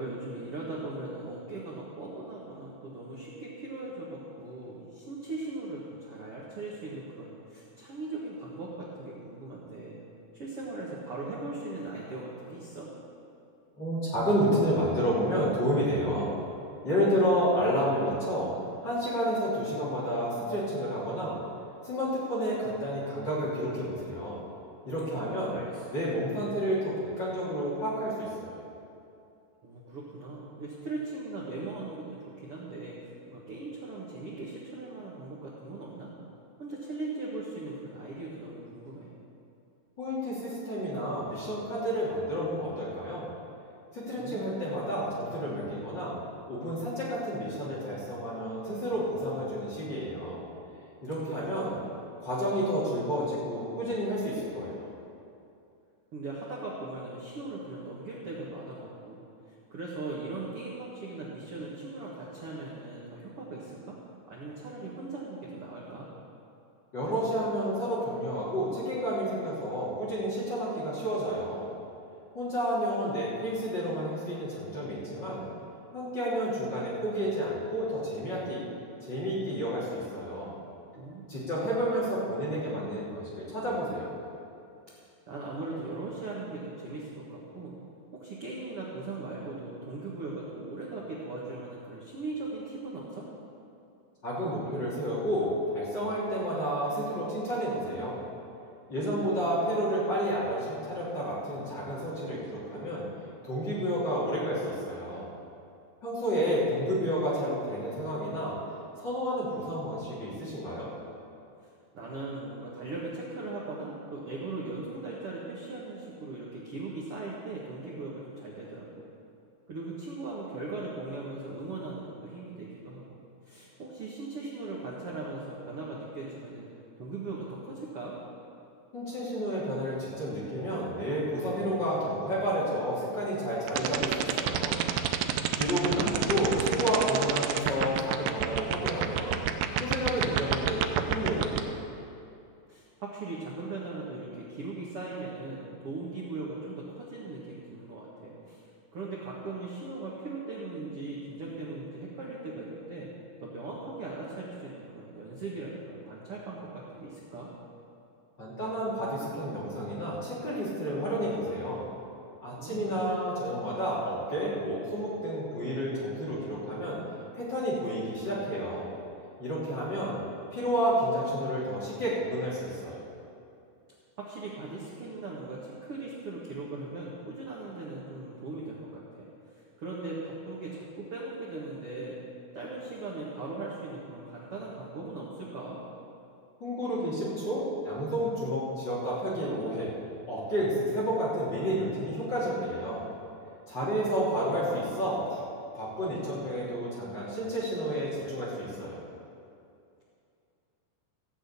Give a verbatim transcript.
요즘 일하다 보면 어깨가 막 뻐근하거나 또 너무 쉽게 피로해져갖고 신체 신호를 잘 알아차릴 수 있는 그런 창의적인 방법 같은 게 궁금한데 실생활에서 바로 해볼 수 있는 아이디어 같은 게 있어? 어, 작은 루틴을 만들어 보면 도움이 돼요. 예를 들어 알람을 맞춰 한 시간에서 두 시간마다 스트레칭을 하거나 스마트폰에 간단히 감각을 기록해 보세요. 이렇게 하면 알겠어. 내 몸 상태를 더 객관적으로 파악할 수 있어요. 어, 그렇구나. 근데 스트레칭이나 메모하는 것도 좋긴 한데 뭔가 게임처럼 재밌게 실천할 만한 방법 같은 건 없나? 혼자 챌린지 해볼 수 있는 그런 아이디어도 너무 궁금해. 포인트 시스템이나 미션 카드를 만들어 보면 어떨까요? 스트레칭 할 때마다 점수를 매기거나 오 분 산책 같은 미션을 달성하면 스스로 보상을 주는 식이에요. 이렇게 하면 과정이 더 즐거워지고 꾸준히 할 수 있을 거예요. 근데 하다가 보면 신호를 그냥 넘길 때가 많아갖고 그래서 이런 게임 방식이나 미션을 친구랑 같이 하면 더 효과가 있을까? 아니면 차라리 혼자 하는 게 더 나을까? 여럿이 하면 서로 격려하고 책임감이 생겨서 꾸준히 실천하기가 쉬워져요. 혼자 하면 내 페이스대로만 할 수 있는 장점이 있지만 함께하면 중간에 포기하지 않고 더 재미있게, 재미있게 이어갈 수 있어요. 직접 해보면서 본인에게 맞는 방식을 찾아보세요. 난 아무래도 여럿이 하는 게 더 재밌을 것 같고 혹시 게임이나 보상 말고도 동기부여가 더 오래가게 도와줄 만한 그런 심리적인 팁은 없어? 작은 목표를 세우고 달성할 때마다 스스로 칭찬해 보세요. 예전보다 피로를 빨리 알아차렸다 같은 작은 성취를 기록하면 동기부여가 오래 갈 수 있어요. 평소에 동기부여가 잘 되는 상황이나 선호하는 보상 방식이 있으신가요? 나는 뭔가 달력에 체크를 하거나 또 앱으로 연속 날짜를 표시하는 식으로 이렇게 기록이 쌓일 때 동기부여가 좀 잘 되더라고. 그리고 친구하고 결과를 공유하면서 응원하는 것도 힘이 되기도 하고. 혹시 신체 신호를 관찰하면서 변화가 느껴지면 동기부여가 더 커질까? 신체 신호의 변화를 직접 느끼면 뇌의 보상 회로가 더 활발해져 습관이 잘 자리 잡을 수 있어요. 기록을 남기고 친구와 공유하면서 작은 변화를 확인하면 꾸준하게 느껴지는 게 힘들어요. 확실히 작은 변화라도 이렇게 기록이 쌓이면은 동기부여가 좀 더 커지는 느낌이 드는 것 같아. 그런데 가끔은 신호가 피로 때문인지 긴장 때문인지 헷갈릴 때가 있는데 더 명확하게 알아차릴 수 있는 그런 연습이라든가 관찰 방법 같은 게 있을까? 간단한 바디 스캔 영상이나 체크리스트를 활용해 보세요. 아침이나 저녁마다 어깨, 목, 손목 등 부위를 점수로 기록하면 패턴이 보이기 시작해요. 이렇게 하면 피로와 긴장 신호를 더 쉽게 구분할 수 있어요. 확실히 바디 스캔이나 뭔가 체크리스트로 기록을 하면 꾸준하는 데는 좀 도움이 될 것 같아. 그런데 바쁘게 자꾸 빼먹게 되는데 짧은 시간에 바로 할 수 있는 그런 간단한 방법은 없을까? 손 고르기 십 초, 양손 주먹 쥐었다 펴기 오 회, 어깨 으쓱 세 번 같은 미니 루틴이 효과적이에요. 자리에서 바로 할 수 있어 바쁜 일정 중에도 잠깐 신체 신호에 집중할 수 있어요.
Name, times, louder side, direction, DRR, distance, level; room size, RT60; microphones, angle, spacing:
voice 1, 0.0-10.0 10.3-12.9 25.1-25.9 29.6-33.0 33.3-36.1 36.6-39.1 44.2-44.5 51.7-51.8 56.1-59.2 59.7-64.0 64.3-66.1 80.9-81.4 85.3-87.7 88.1-93.3 99.0-99.4 111.9-119.0 119.7-123.0 123.4-126.7 127.0-128.1 135.6-136.2 142.7-148.6 148.9-153.1 153.4-157.5 162.6-163.0 174.2-179.3 179.8-182.2 182.5-185.8 193.7-194.1, right 3 dB, 55° right, -5 dB, 1.6 m, -39 dB
voice 2, 13.8-16.4 16.8-18.5 18.8-21.4 21.8-24.4 24.8-25.6 25.9-28.6 40.0-43.3 43.9-46.2 46.5-50.4 51.0-51.7 52.2-54.9 66.9-71.7 72.3-75.5 75.9-78.6 79.0-80.5 81.3-84.1 94.2-98.2 98.9-103.0 103.4-105.3 106.0-108.6 109.0-110.9 128.9-134.8 135.5-139.4 139.8-141.7 158.4-161.8 162.4-167.0 167.3-168.9 169.4-170.2 170.5-173.0 186.6-189.9 190.3-193.1 193.7-195.4 195.7-199.0, equal, 30° left, -8 dB, 3.4 m, -30 dB
sound 1, 133.7-141.6, right 11 dB, 90° right, 2.8 m, -27 dB
15.5 x 6.3 x 8.4 m, 2.6 s
omnidirectional pair, 4.8 m